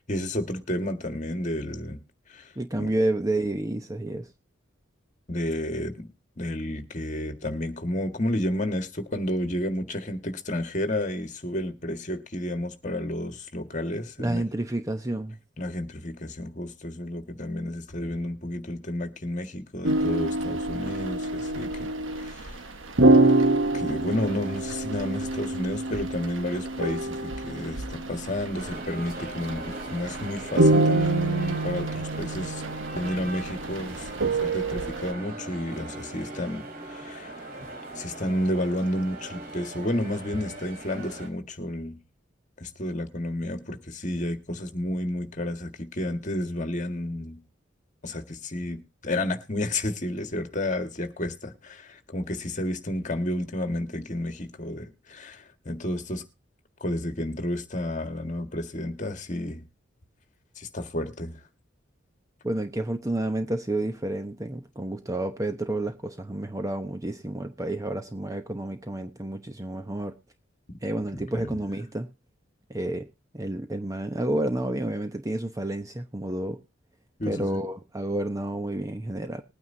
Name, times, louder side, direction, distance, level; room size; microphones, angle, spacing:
voice 1, 0.1-2.0 2.3-2.5 2.8-2.9 5.3-6.1 6.4-14.4 15.6-21.9 22.2-22.6 23.7-32.6 32.9-37.4 37.9-42.0 42.6-47.4 48.0-56.2 56.8-59.6 60.6-61.4 71.4-71.6 77.2-77.5, left 1 dB, 40° left, 1.7 m, -31 dB
voice 2, 2.6-4.3 14.2-15.4 62.4-70.2 70.8-72.1 72.7-73.1 73.3-76.6 77.3-79.4, right 1 dB, 15° right, 0.9 m, -30 dB
sound 1, 19.8-35.1, right 2 dB, 85° right, 1.5 m, -26 dB
sound 2, 28.5-41.3, right 2 dB, 50° right, 4.5 m, -40 dB
21.0 x 9.3 x 2.7 m
head